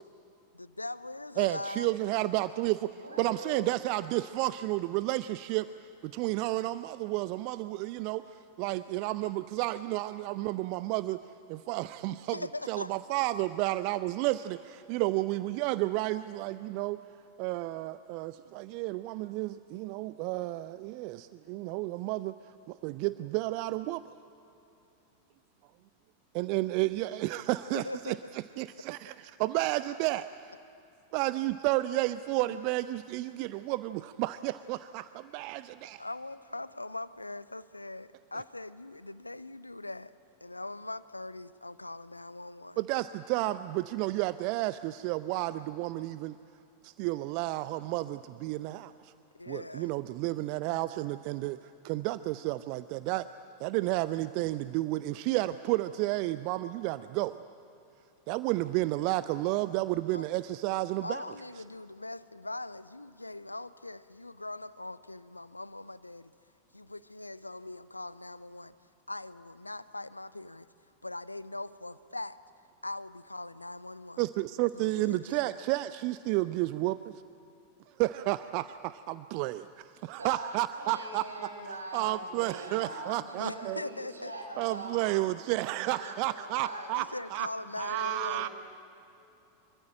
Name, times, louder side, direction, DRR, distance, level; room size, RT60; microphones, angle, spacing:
voice 1, 0.5-1.9 12.1-12.9 27.7-28.2 32.5-32.7 36.0-40.1 40.4-42.8 49.4-49.9 60.1-60.2 61.0-66.3 66.7-68.7 69.1-70.7 71.0-72.4 72.8-74.2 74.7-75.5 83.4-84.3 87.0-88.5, left 2 dB, 85° left, 17 dB, 0.7 m, -41 dB
voice 2, 1.4-2.9 3.2-5.7 6.0-11.2 11.5-17.0 17.4-22.3 22.7-24.0 26.3-30.5 31.1-36.0 42.8-46.4 46.8-49.1 49.5-51.6 51.8-53.3 53.6-57.4 58.3-61.2 74.2-77.2 78.0-81.2 81.9-83.8 84.6-87.5 87.8-88.5, right 18 dB, 45° right, 14 dB, 0.5 m, -31 dB
voice 3, 2.8-3.6 80.2-86.9 87.6-88.5, right 1 dB, 80° right, 2 dB, 5.3 m, -43 dB
26.0 x 24.0 x 8.7 m, 2.9 s
figure-of-eight pair, 90°, 0 cm